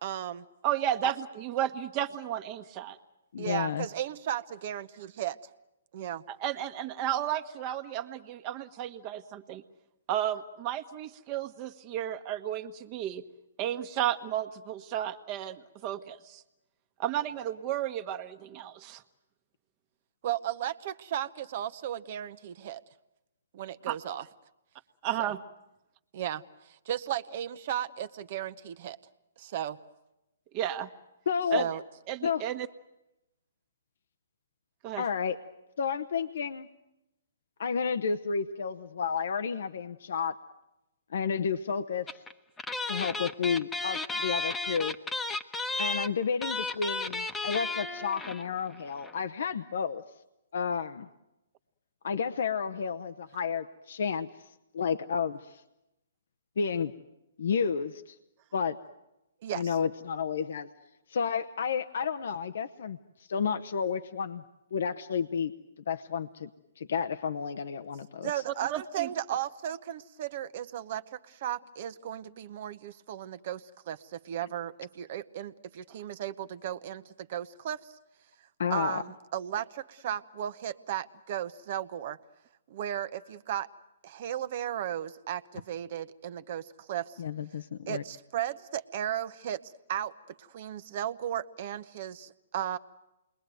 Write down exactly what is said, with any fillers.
Um, oh yeah, definitely. You want you definitely want aim shot. Yeah, because yes. aim shot's a guaranteed hit. Yeah. And and and in all actuality, I'm gonna give. I'm gonna tell you guys something. Um, my three skills this year are going to be aim shot, multiple shot, and focus. I'm not even going to worry about anything else. Well, electric shock is also a guaranteed hit when it goes uh, off. Uh-huh. So, yeah. Just like aim shot, it's a guaranteed hit. So, yeah. So, and, and, so, and it, go ahead. All right. So I'm thinking I'm going to do three skills as well. I already have aim shot. I'm going to do focus to help with the, uh, the other two. And I'm debating between electric shock and arrow hail. I've had both. Um, I guess arrow hail has a higher chance, like, of being used, but yes. I know it's not always as. So I, I, I don't know. I guess I'm still not sure which one would actually be the best one to, to get if I'm only going to get one of those. So the other thing to also consider is electric shock is going to be more useful in the Ghost Cliffs if you ever if you're in if your team is able to go into the Ghost Cliffs. Uh, um, electric shock will hit that ghost Zelgor, where if you've got hail of arrows activated in the Ghost Cliffs, yeah, that doesn't it work. Spreads the arrow hits out between Zelgor and his uh,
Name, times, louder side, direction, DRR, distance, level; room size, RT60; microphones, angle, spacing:
voice 1, 0.0-0.4 1.0-1.1 3.4-5.4 5.9-6.2 20.2-22.8 23.5-24.2 25.2-25.3 26.1-29.0 29.4-29.8 31.6-31.8 59.4-59.8 68.2-78.0 78.7-82.2 82.7-83.7 84.0-87.2 87.9-89.6 89.9-92.8, right 11 dB, 50° right, 12 dB, 1.0 m, -35 dB
voice 2, 0.6-3.0 6.3-9.6 10.1-13.2 13.6-16.4 17.0-19.0 23.9-24.0 25.0-25.4 30.5-30.9 31.5-31.7 32.1-32.7 34.8-35.0 68.7-69.1, right 11 dB, 35° right, 8 dB, 1.4 m, -33 dB
voice 3, 3.3-3.9 31.3-31.7 32.2-32.4 35.0-35.4 35.8-36.7 37.6-40.4 41.1-42.1 42.9-44.9 45.8-50.0 50.5-51.1 52.0-54.3 54.7-55.6 56.6-56.9 57.4-58.2 58.5-58.8 59.5-60.7 61.1-63.0 63.3-64.4 64.7-65.5 65.9-66.5 66.8-68.3 78.6-79.0 87.2-88.0, left 6 dB, 65° left, 9 dB, 0.9 m, -31 dB
sound 1, 42.1-42.3 42.6-48.5 48.7-48.8 49.0-49.2, left 2 dB, 10° left, 1.2 m, -33 dB
28.0 x 22.0 x 9.2 m, 0.92 s
hypercardioid pair, 135°, 0 cm